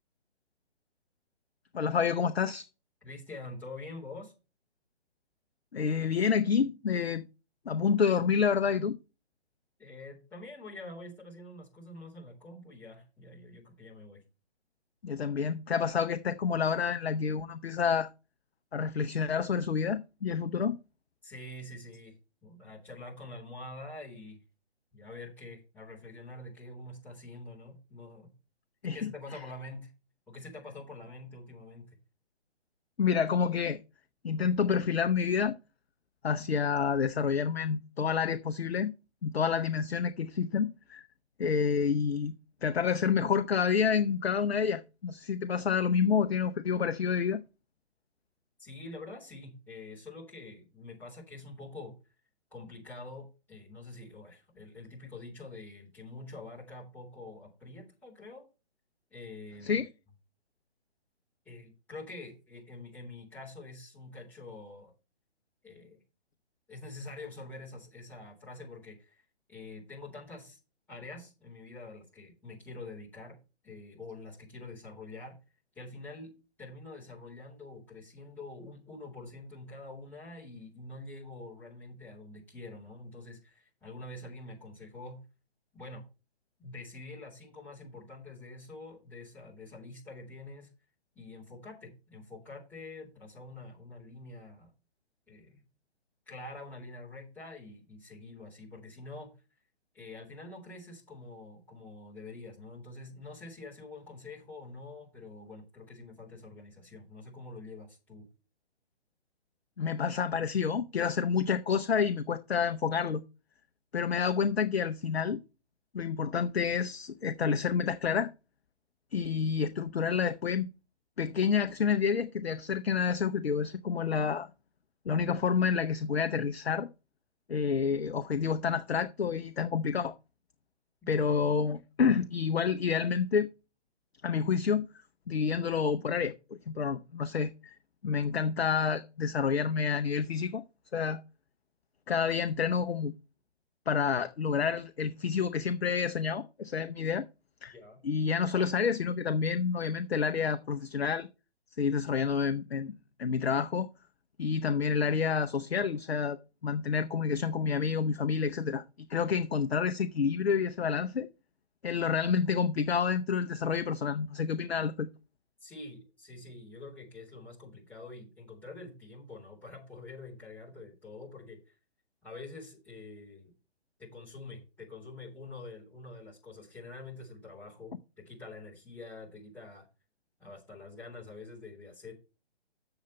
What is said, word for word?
Hola Fabio, ¿cómo estás? Cristian, ¿todo bien vos? Eh, bien aquí, eh, a punto de dormir, la verdad, ¿y tú? Eh, también voy a, voy a estar haciendo unas cosas más en la compu y ya, ya, yo, yo creo que ya me voy. Yo también. ¿Te ha pasado que esta es como la hora en la que uno empieza a reflexionar sobre su vida y el futuro? Sí, sí, sí, a charlar con la almohada y, y a ver qué, a reflexionar de qué uno está haciendo, ¿no? No, ¿qué, qué se te pasa por la mente? ¿O qué se te ha pasado por la mente últimamente? Mira, como que intento perfilar mi vida hacia desarrollarme en todas las áreas posibles, en todas las dimensiones que existen, eh, y tratar de ser mejor cada día en cada una de ellas. No sé si te pasa lo mismo o tienes un objetivo parecido de vida. Sí, la verdad sí, eh, solo que me pasa que es un poco complicado, eh, no sé si, bueno, el, el típico dicho de que mucho abarca, poco aprieta, creo. Eh, Sí, Eh, creo que eh, en, mi en mi caso es un cacho, eh, es necesario absorber esas- esa frase porque eh, tengo tantas áreas en mi vida a las que me quiero dedicar eh, o las que quiero desarrollar, que al final termino desarrollando o creciendo un uno por ciento en cada una y no llego realmente a donde quiero, ¿no? Entonces, alguna vez alguien me aconsejó, bueno, decidí las cinco más importantes de eso, de esa, de esa lista que tienes y enfócate, enfócate, traza una, una línea eh, clara, una línea recta y, y seguirlo así, porque si no, eh, al final no creces como, como deberías, ¿no? Entonces, no sé si ha sido buen consejo o no, pero bueno, creo que sí me falta esa organización. No sé cómo lo llevas tú. me pasa parecido. Quiero hacer muchas cosas y me cuesta enfocarlo. Pero me he dado cuenta que al final lo importante es establecer metas claras y estructurarlas después en pequeñas acciones diarias que te acerquen a ese objetivo. Esa es como la, la única forma en la que se puede aterrizar eh, objetivos tan abstractos y tan complicados. Pero igual, idealmente, a mi juicio, dividiéndolo por áreas. Por ejemplo, no, no sé, me encanta desarrollarme a nivel físico. O sea, cada día entreno como para lograr el físico que siempre he soñado, esa es mi idea. Ya. Y ya no solo esa área, sino que también, obviamente, el área profesional, seguir desarrollando en, en- en mi trabajo y también el área social, o sea, mantener comunicación con mis amigos, mi familia, etcétera. Y creo que encontrar ese equilibrio y ese balance es lo realmente complicado dentro del desarrollo personal. No sé qué opinas al respecto. Sí, sí, sí, yo creo que, que es lo más complicado y encontrar el tiempo, ¿no? Para poder encargarte de todo, porque a veces eh, te consume, te consume uno de, uno de las cosas. Generalmente es el trabajo, te quita la energía, te quita hasta las ganas a veces de, de hacer.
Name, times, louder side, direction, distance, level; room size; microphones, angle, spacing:
voice 1, 1.7-2.6 5.7-7.2 7.7-9.0 15.0-18.1 18.7-20.8 28.8-29.1 33.0-33.8 34.2-35.6 36.2-38.9 39.2-41.1 41.4-42.3 42.6-47.4 59.6-59.9 109.8-113.2 113.9-115.4 115.9-118.3 119.1-120.7 121.2-124.5 125.1-126.9 127.5-130.1 131.1-133.5 134.2-134.9 135.3-136.3 136.7-137.7 138.0-140.6 140.9-141.2 142.1-143.1 143.9-147.3 147.6-147.7 148.0-151.3 151.8-152.9 153.2-153.9 154.4-158.8 159.1-161.3 161.8-165.1, left 6 dB, 65° left, 0.7 m, -29 dB
voice 2, 3.0-4.3 9.8-14.2 21.2-22.1 22.4-24.4 24.9-28.3 28.9-29.9 30.3-31.9 48.6-51.9 52.5-58.4 59.1-59.8 61.5-64.9 65.6-66.0 66.7-69.2 69.5-70.6 70.9-73.4 73.6-75.4 75.7-76.3 76.6-85.2 85.7-86.0 86.6-90.7 91.2-94.7 95.3-95.6 96.3-99.3 99.9-108.3 131.1-131.5 147.7-148.0 165.6-171.7 172.2-173.5 174.0-179.9 180.4-182.1, left 2 dB, 5° left, 3.5 m, -46 dB
7.7 x 7.3 x 4.4 m
figure-of-eight pair, 140°, 33 cm